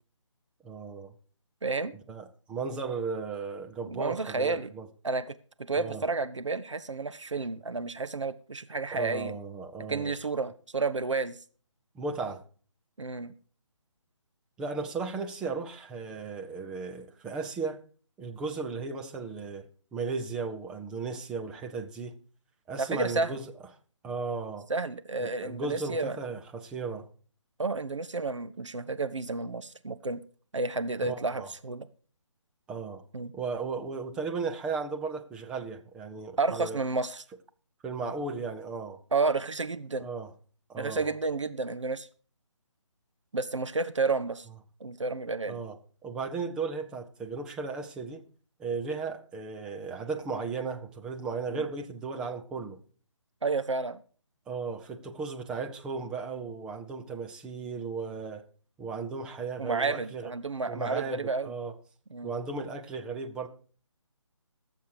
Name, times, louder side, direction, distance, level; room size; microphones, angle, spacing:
voice 1, 0.6-1.2 2.1-4.9 5.7-6.0 8.9-10.1 11.9-12.4 14.6-17.8 18.2-22.2 22.7-23.5 24.0-24.7 25.2-27.1 31.0-31.5 32.7-33.0 33.3-36.8 37.8-39.0 40.0-40.3 40.7-41.1 45.5-48.3 48.6-52.8 54.5-58.4 58.8-60.3 60.6-61.7 62.2-63.5, right 4 dB, 5° right, 0.5 m, -35 dB
voice 2, 1.6-1.9 3.9-4.7 5.0-9.3 9.9-11.4 13.0-13.3 22.8-23.3 24.7-26.1 27.6-30.2 30.5-31.9 33.1-33.3 36.4-37.2 39.1-40.1 40.8-42.1 43.3-44.5 44.8-45.6 51.5-51.6 53.4-54.0 59.6-61.5 62.1-62.3, right 3 dB, 70° right, 0.8 m, -31 dB
17.5 x 7.4 x 4.7 m
figure-of-eight pair, 145°, 16 cm